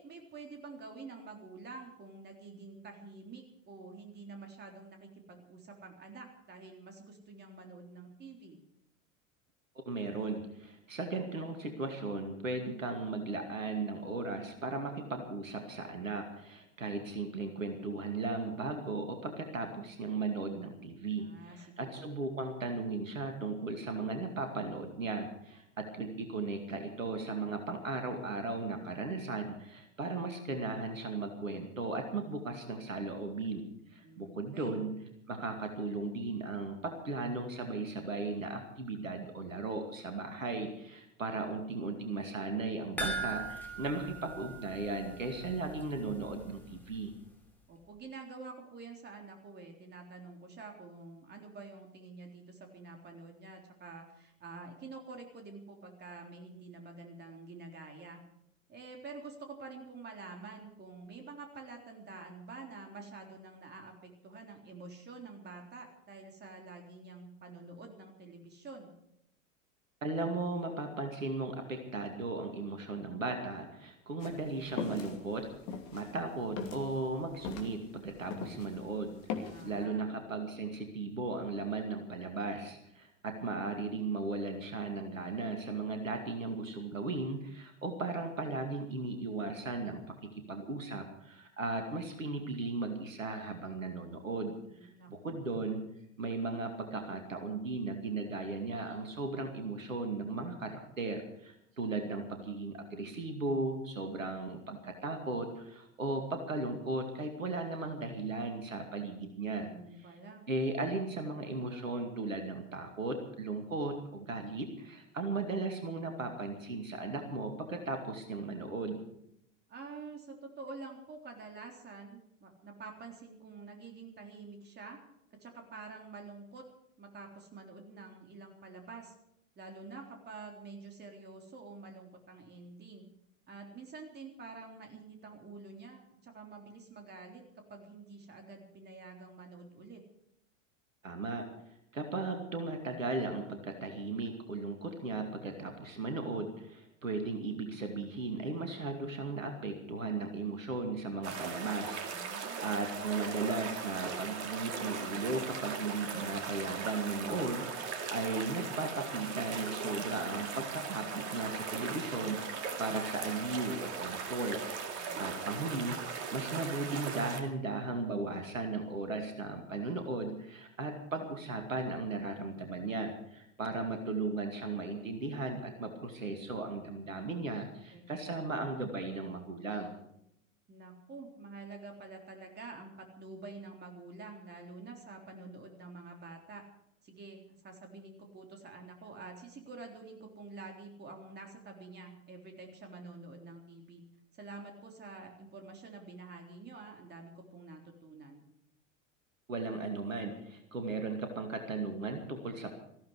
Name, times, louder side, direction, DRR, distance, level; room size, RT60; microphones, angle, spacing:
voice 1, 0.0-8.6 21.2-22.1 34.0-34.8 47.7-58.2 58.7-68.9 79.5-80.2 94.7-95.4 109.4-110.4 119.7-125.0 125.4-126.6 127.0-129.2 129.6-133.1 133.5-137.4 137.7-140.0 152.1-152.7 165.0-165.9 177.9-178.1 180.7-186.6 187.0-194.0 194.3-198.4, right 4 dB, 25° right, 3 dB, 3.7 m, -48 dB
voice 2, 9.9-35.0 35.3-47.1 70.0-75.5 75.9-95.8 96.2-109.7 110.5-119.0 141.0-141.5 141.9-164.6 165.1-166.0 166.3-179.9 199.5-202.8, right 3 dB, 75° right, 5 dB, 2.4 m, -36 dB
sound 1, 43.0-45.5 45.8-45.9 46.3-46.4, right 3 dB, 5° left, 3.2 m, -39 dB
sound 2, 74.2-78.8 79.1-79.7, left 6 dB, 45° left, 2.7 m, -39 dB
sound 3, 151.2-167.4, right 6 dB, 55° right, 2.5 m, -39 dB
19.0 x 14.5 x 4.9 m, 0.77 s
figure-of-eight pair, 85°, 39 cm